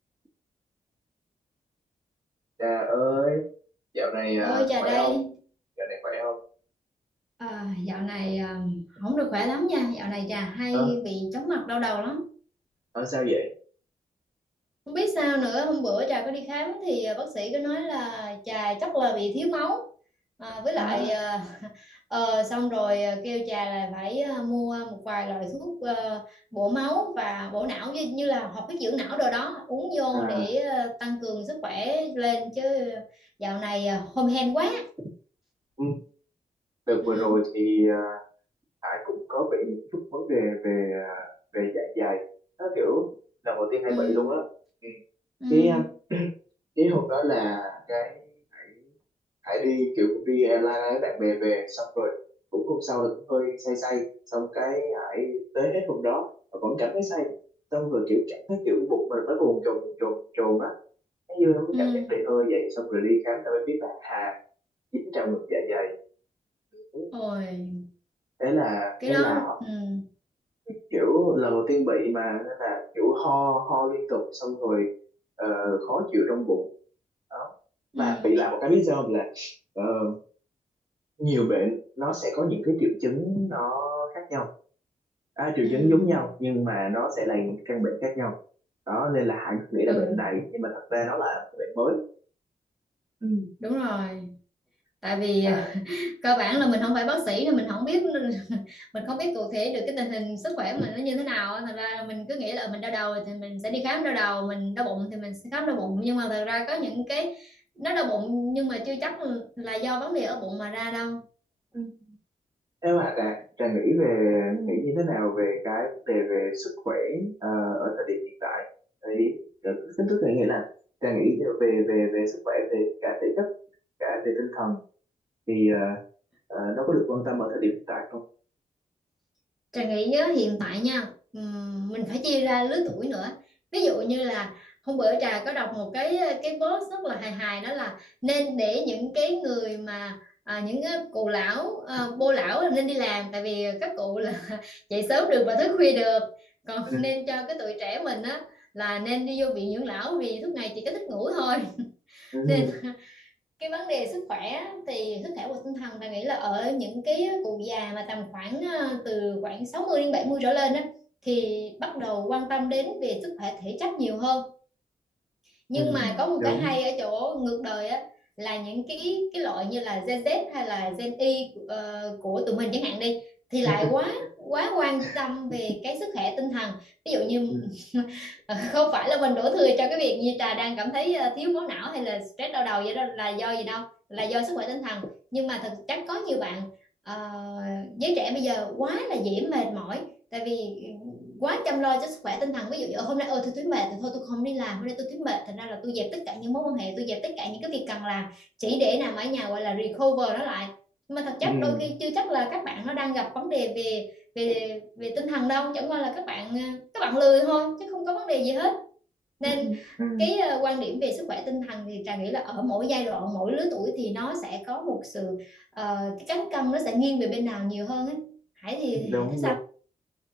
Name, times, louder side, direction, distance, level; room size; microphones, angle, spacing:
voice 1, 2.6-3.4 3.9-5.2 5.8-6.4 10.7-10.9 12.9-13.5 20.7-21.1 30.1-30.5 35.8-35.9 36.9-38.2 38.8-39.8 40.1-42.2 42.6-43.0 43.4-44.4 44.8-45.0 45.5-45.8 46.1-46.3 46.8-48.2 48.5-48.7 49.4-52.1 52.5-54.0 54.3-56.3 56.6-57.3 57.7-60.7 61.3-64.4 65.1-65.9 66.7-67.1 68.4-69.6 70.7-74.9 75.4-76.7 77.3-77.5 78.0-80.1 81.2-84.5 85.4-88.3 88.9-92.0 93.2-93.5 95.4-95.7 111.7-111.9 112.8-118.7 119.0-120.7 121.0-123.5 124.0-124.8 125.5-126.0 126.5-128.2 146.9-147.0 152.3-152.7 165.7-166.7 173.8-173.9 175.0-175.2 177.5-177.6 201.4-201.8 209.6-210.3 218.9-219.5, equal, 25° right, 1.7 m, -26 dB
voice 2, 4.4-5.3 7.4-12.3 14.9-19.9 20.4-33.0 33.4-34.9 37.0-37.4 43.9-44.3 45.4-45.9 61.7-62.1 67.1-67.9 69.0-70.0 77.9-78.5 85.6-86.3 89.9-90.3 93.6-94.4 95.0-111.2 127.6-127.7 129.7-133.4 133.7-146.3 146.6-148.4 148.7-153.3 153.6-160.9 161.2-164.5 165.7-168.1 168.4-173.2 173.5-186.7 187.1-200.7 201.1-204.1 204.4-208.8 209.4-218.3 218.6-219.5, equal, ahead, 1.9 m, -28 dB
4.2 x 4.2 x 2.8 m
wide cardioid pair, 115°, 14 cm